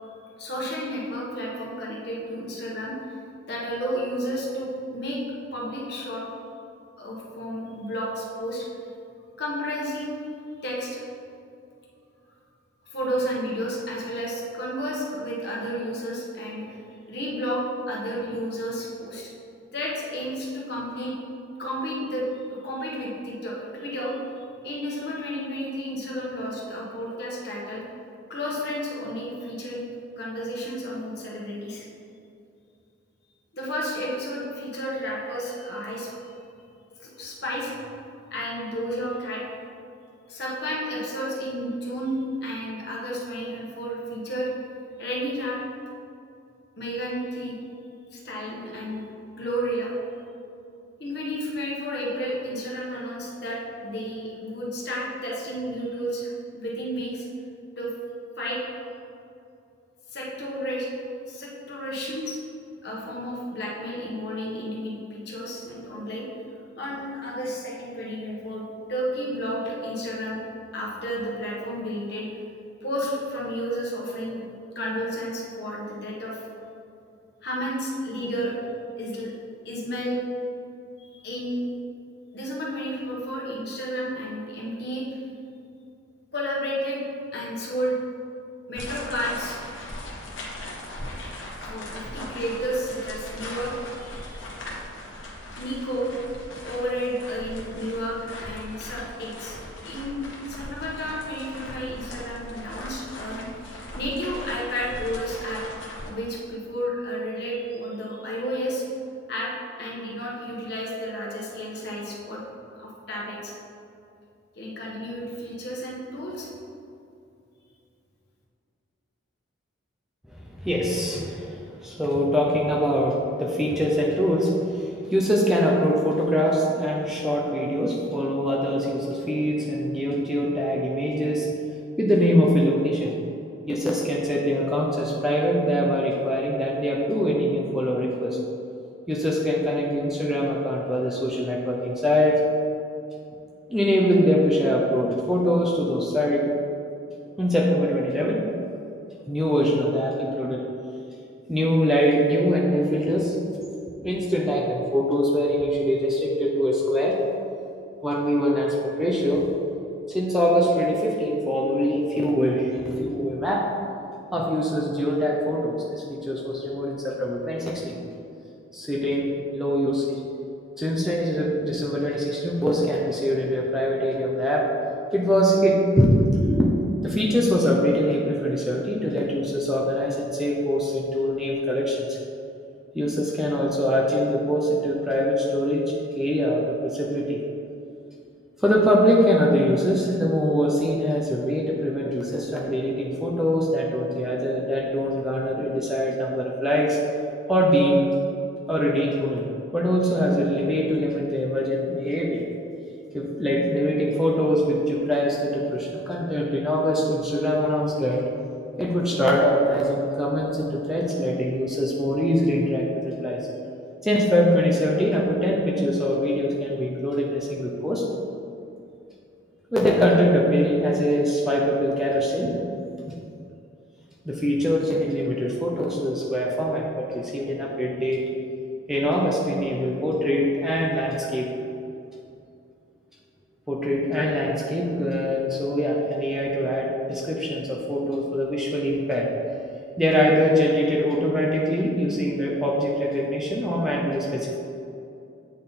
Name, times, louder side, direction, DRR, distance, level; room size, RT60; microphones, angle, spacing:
voice 1, 0.4-2.9 3.5-5.2 5.5-6.2 7.0-8.7 9.4-10.2 10.6-11.0 12.9-16.6 17.1-19.3 19.7-21.1 21.6-24.2 24.6-27.8 28.3-29.9 30.2-31.9 33.5-36.3 37.0-37.7 38.3-39.4 40.3-44.5 45.0-45.6 46.8-47.5 48.1-49.0 49.4-49.9 51.0-57.3 57.8-57.9 58.4-58.6 60.1-60.9 61.3-62.4 62.8-66.2 66.8-68.6 68.9-70.4 70.7-72.3 72.8-74.4 74.7-76.4 77.4-78.5 79.0-79.3 79.6-80.2 81.0-81.7 82.3-85.2 86.3-87.1 87.3-87.9 88.7-89.7 91.0-91.1 91.7-94.5 95.6-96.1 96.6-103.6 103.9-105.6 106.1-108.8 109.3-109.5 109.8-112.4 112.8-113.5 114.5-116.5, equal, 55° left, -4 dB, 1.3 m, -31 dB
sound 1, 88.7-106.1, left 1 dB, 70° left, 1.2 m, -39 dB
voice 2, 120.6-131.5 132.0-133.1 133.7-138.4 139.1-142.4 143.7-146.5 147.4-148.4 149.3-150.6 151.5-153.6 154.0-157.2 158.0-159.5 160.1-163.7 164.3-168.0 168.7-170.2 170.8-174.7 175.1-176.7 177.0-182.2 182.9-187.4 188.6-197.0 197.5-198.1 198.7-199.4 199.7-202.5 203.1-208.2 208.8-213.5 214.0-218.1 219.7-222.5 224.2-228.2 228.9-231.5 233.7-239.3 240.0-244.6, equal, ahead, -4 dB, 0.6 m, -23 dB
8.7 x 3.7 x 4.1 m, 2.6 s
head